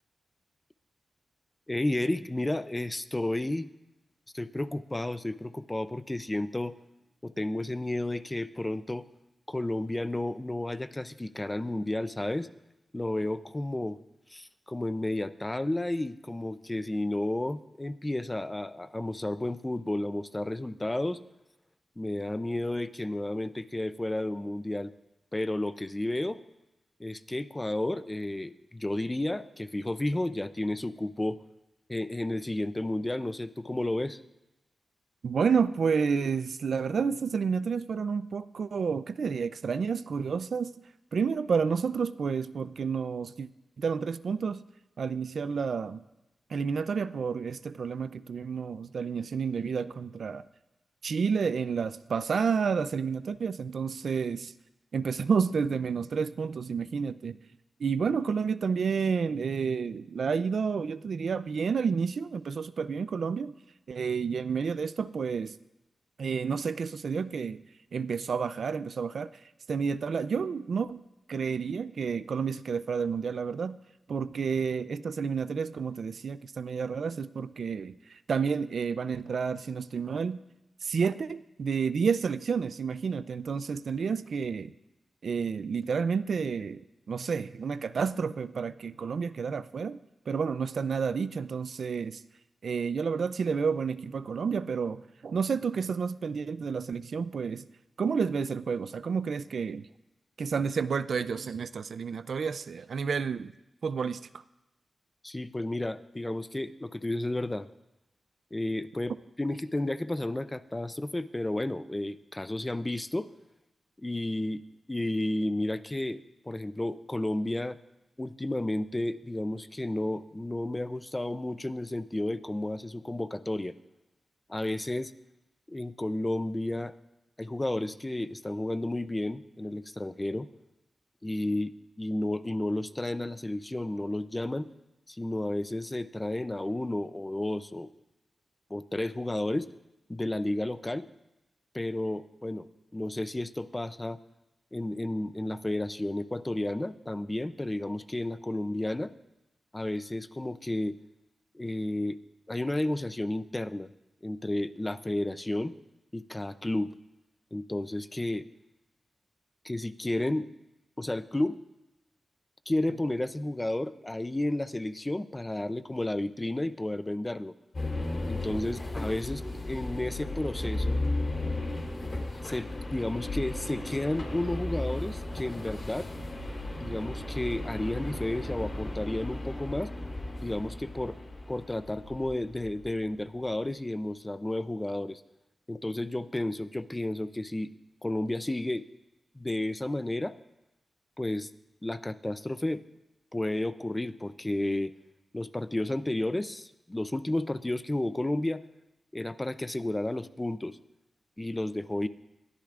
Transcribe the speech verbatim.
Hey Eric, mira, estoy, estoy preocupado, estoy preocupado porque siento o tengo ese miedo de que de pronto Colombia no, no vaya a clasificar al Mundial, ¿sabes? Lo veo como, como en media tabla y como que si no empieza a, a a mostrar buen fútbol, a mostrar resultados, me da miedo de que nuevamente quede fuera de un Mundial. Pero lo que sí veo es que Ecuador, eh, yo diría que fijo fijo ya tiene su cupo en, en el siguiente mundial. No sé, ¿tú cómo lo ves? Bueno, pues la verdad estas eliminatorias fueron un poco, ¿qué te diría? Extrañas, curiosas. Primero para nosotros, pues porque nos quitaron tres puntos al iniciar la eliminatoria por este problema que tuvimos de alineación indebida contra Chile en las pasadas eliminatorias. Entonces empezamos desde menos tres puntos, imagínate. Y bueno, Colombia también eh, la ha ido, yo te diría, bien al inicio, empezó súper bien Colombia. Eh, y en medio de esto, pues, eh, no sé qué sucedió, que empezó a bajar, empezó a bajar esta media tabla. Yo no creería que Colombia se quede fuera del Mundial, la verdad, porque estas eliminatorias, como te decía, que están medio raras, es porque también eh, van a entrar, si no estoy mal, siete de diez selecciones, imagínate. Entonces tendrías que, eh, literalmente, no sé, una catástrofe para que Colombia quedara afuera, pero bueno, no está nada dicho, entonces... Eh, yo la verdad sí le veo buen equipo a Colombia, pero no sé tú que estás más pendiente de la selección, pues, ¿cómo les ves el juego? O sea, ¿cómo crees que, que se han desenvuelto ellos en estas eliminatorias eh, a nivel futbolístico? Sí, pues mira, digamos que lo que tú dices es verdad. Eh, puede- tiene que, tendría que pasar una catástrofe, pero bueno, eh, casos se han visto. Y, y mira que, por ejemplo, Colombia últimamente, digamos que no, no me ha gustado mucho en el sentido de cómo hace su convocatoria. A veces en Colombia hay jugadores que están jugando muy bien en el extranjero y, y no, y no los traen a la selección, no los llaman, sino a veces se traen a uno o dos o, o tres jugadores de la liga local, pero bueno, no sé si esto pasa en, en, en la Federación Ecuatoriana también, pero digamos que en la colombiana a veces como que eh, hay una negociación interna entre la federación y cada club. Entonces que, que si quieren, o sea, el club quiere poner a ese jugador ahí en la selección para darle como la vitrina y poder venderlo. Entonces, a veces en ese proceso, se, digamos que se quedan unos jugadores que en verdad, digamos que harían diferencia o aportarían un poco más, digamos que por, por tratar como de, de, de vender jugadores y demostrar nuevos jugadores. Entonces yo pienso, yo pienso que si Colombia sigue de esa manera, pues la catástrofe puede ocurrir porque los partidos anteriores, los últimos partidos que jugó Colombia, era para que asegurara los puntos y los dejó ir.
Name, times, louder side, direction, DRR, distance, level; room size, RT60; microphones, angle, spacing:
voice 1, 1.7-3.7 4.3-6.8 7.2-9.0 9.5-12.5 12.9-14.0 14.3-21.2 22.0-24.9 25.3-26.4 27.0-31.4 31.9-34.2 105.2-107.7 108.5-109.1 109.4-113.3 114.0-114.6 114.9-117.8 118.2-123.8 124.5-125.1 125.7-126.9 127.4-130.5 131.2-134.7 135.1-137.9 138.7-139.7 140.1-141.1 141.7-142.7 142.9-144.2 144.7-149.1 149.7-151.0 151.5-152.2 152.5-153.9 154.2-155.7 156.1-156.9 157.5-158.5 159.6-160.5 161.0-161.6 162.7-167.5 168.3-171.0 172.4-176.1 176.8-179.9 180.4-181.2 181.5-185.2 185.7-187.7 188.0-188.8 189.4-190.3 191.2-191.5 191.8-192.8 193.3-194.9 195.3-198.6 199.1-200.8 201.4-202.1, left 1 dB, 15° left, 13 dB, 0.5 m, -32 dB
voice 2, 35.2-40.7 41.1-43.5 43.8-44.6 45.0-46.0 46.5-50.4 51.0-54.5 54.9-57.4 57.8-63.5 63.9-65.6 66.2-67.6 67.9-69.3 69.7-71.0 71.3-73.8 74.1-80.4 80.8-84.7 85.2-90.0 90.3-92.2 92.6-97.6 98.0-99.9 100.4-103.5 103.8-104.2, right 6 dB, 75° right, 15 dB, 0.4 m, -30 dB
sound 1, 167.7-182.9, left 2 dB, 45° left, 3.5 m, -35 dB
21.5 x 13.5 x 2.4 m, 0.97 s
wide cardioid pair, 90°, 0 cm